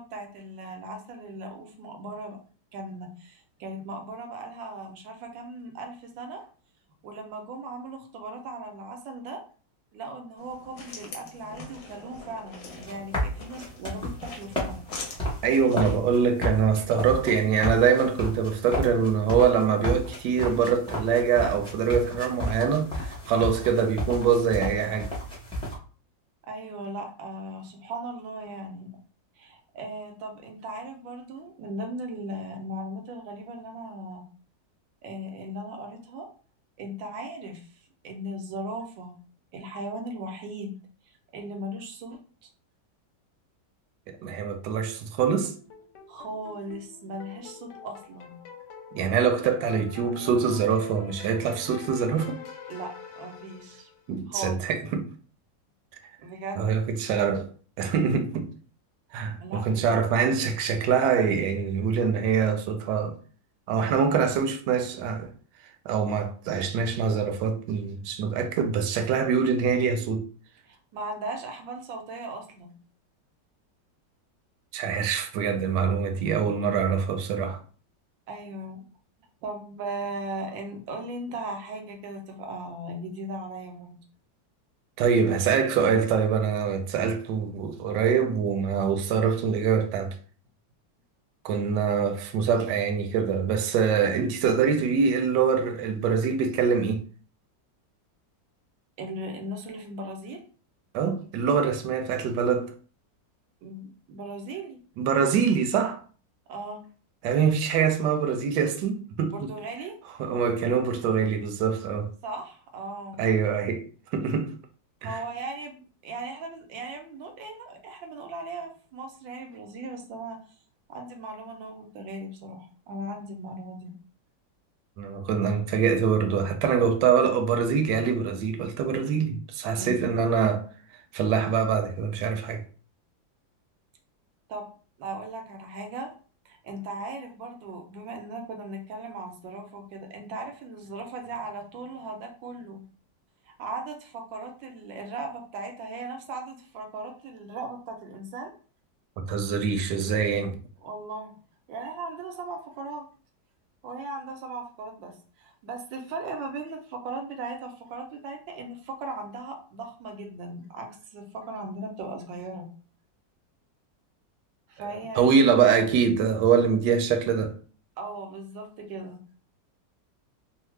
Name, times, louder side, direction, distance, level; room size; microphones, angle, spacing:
voice 1, 0.0-2.4 2.7-6.5 7.0-9.4 9.9-14.9 26.5-29.0 29.4-34.2 35.0-36.3 36.8-37.6 38.0-39.2 39.5-40.7 41.3-42.2 46.1-48.4 52.7-53.9 54.3-54.6 56.2-56.7 59.4-60.1 70.7-72.7 78.3-78.8 79.4-84.0 99.0-100.4 103.6-104.8 106.5-106.8 109.3-109.9 112.2-113.3 115.0-120.4 120.9-123.9 129.7-130.0 134.5-134.6 135.0-136.1 136.4-142.8 143.5-148.5 150.8-151.3 151.7-153.1 153.8-162.7 164.7-165.4 168.0-169.2, right 2 dB, 90° right, 1.4 m, -38 dB
sound 1, 10.4-16.1, left 3 dB, 60° left, 1.0 m, -43 dB
sound 2, 12.7-25.8, equal, 5° left, 0.3 m, -32 dB
voice 2, 15.4-25.1 44.1-45.5 48.9-52.4 54.1-55.1 56.6-57.5 57.8-58.5 59.1-63.2 63.7-65.3 65.9-70.2 74.7-77.6 85.0-90.1 91.4-97.0 100.9-102.7 105.0-106.0 107.2-109.5 110.2-112.1 113.2-113.8 114.1-114.5 115.0-115.2 125.0-130.6 131.1-132.6 149.2-150.6 165.2-167.6, right 6 dB, 75° right, 1.1 m, -24 dB
sound 3, 45.2-54.1, left 7 dB, 75° left, 1.2 m, -45 dB
3.3 x 2.0 x 3.1 m
omnidirectional pair, 2.0 m